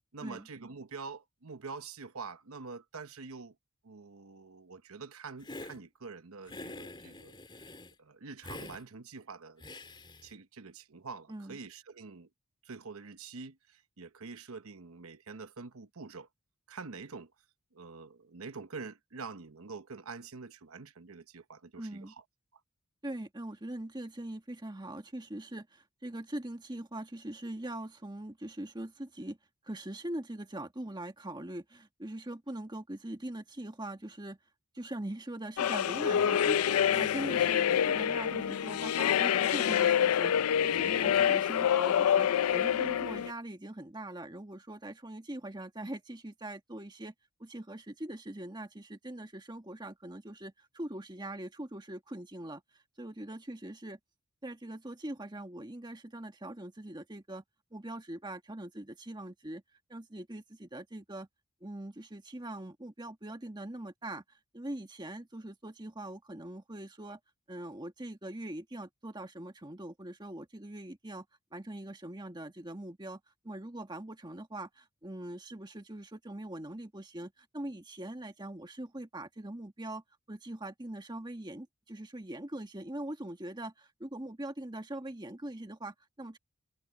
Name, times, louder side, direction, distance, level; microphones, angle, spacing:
voice 1, 0.1-3.5 3.8-7.7 8.0-9.6 10.2-12.3 12.6-16.3 16.7-17.3 17.7-22.2, right 4 dB, 75° right, 1.0 m, -46 dB
Hiss, 5.4-5.8 6.5-7.9 8.4-8.8 9.6-10.3, left 2 dB, 20° left, 3.1 m, -45 dB
voice 2, 21.8-22.1 23.0-29.4 29.6-34.4 34.7-47.1 47.4-52.6 53.0-54.0 54.4-57.4 57.7-59.6 59.9-61.3 61.6-64.2 64.5-67.2 67.5-71.2 71.5-86.4, right 1 dB, 20° right, 1.6 m, -42 dB
sound 1, 35.6-43.3, left 9 dB, 85° left, 0.4 m, -27 dB
head